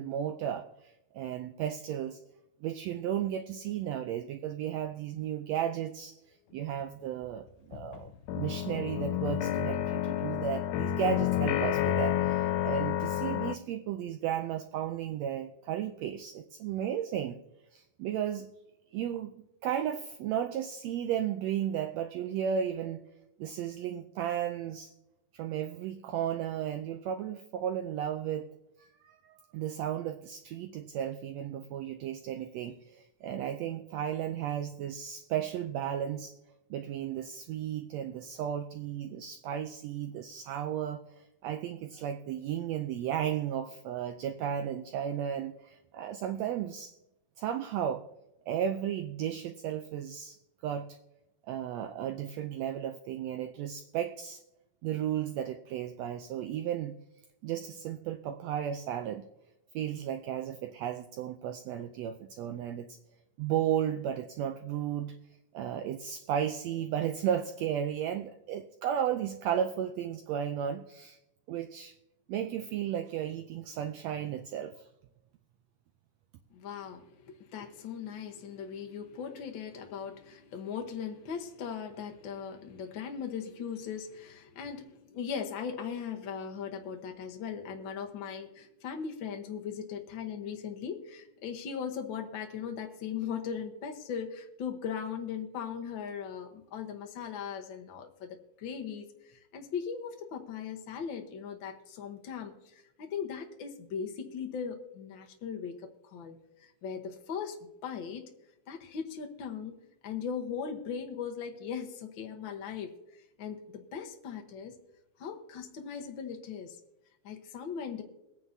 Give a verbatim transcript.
mortar and pestles, which you don't get to see nowadays because we have these new gadgets. You have the uh, machinery that works to help you to do that. These gadgets help us with that. And to see these people, these grandmas pounding their curry paste, it's amazing because you kind of not just see them doing that, but you'll hear even the sizzling pans from every corner, and you'll probably fall in love with the sound of the street itself even before you taste anything. And I think Thailand has this special balance between the sweet and the salty, the spicy, the sour. I think it's like the yin and the yang of uh, Japan and China. And uh, sometimes, somehow, every dish itself has got uh, a different level of thing, and it respects the rules that it plays by. So even just a simple papaya salad feels like as if it has its own personality of its own, and it's bold but it's not rude. Uh, it's spicy but it's not scary, and it's got all these colorful things going on which make you feel like you're eating sunshine itself. Wow, that's so nice in the way you portrayed it about the mortar and pestle that uh, the grandmothers uses. And yes, I, I have uh, heard about that as well. And one of my family friends who visited Thailand recently, uh, she also bought back, you know, that same mortar and pestle to ground and pound her uh, all the masalas and all for the gravies. And speaking of the papaya salad, you know, that somtam, I think that is basically the national wake up call where the first bite that hits your tongue and your whole brain goes like, yes, okay, I'm alive. And the best part is how customizable it is. Like some vendors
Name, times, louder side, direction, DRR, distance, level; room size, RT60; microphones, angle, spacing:
voice 1, 0.0-2.2 2.6-17.4 17.7-18.5 18.9-23.0 23.4-24.9 25.3-28.5 28.8-36.3 36.7-47.0 47.4-48.0 48.5-50.4 50.6-51.0 51.5-54.4 54.8-57.0 57.4-59.3 59.7-63.0 63.4-65.2 65.5-71.2 71.5-71.9 72.3-74.7, right 9 dB, 80° right, 7 dB, 1.5 m, -34 dB
sound 1, 7.2-7.3 7.7-13.5, left 11 dB, 90° left, 2.2 m, -30 dB
voice 2, 76.5-107.6 107.8-108.3 108.7-109.8 110.0-114.8 115.2-116.8 117.2-118.0, left 7 dB, 65° left, 3 dB, 1.2 m, -39 dB
22.5 x 9.3 x 2.7 m, 0.92 s
omnidirectional pair, 3.6 m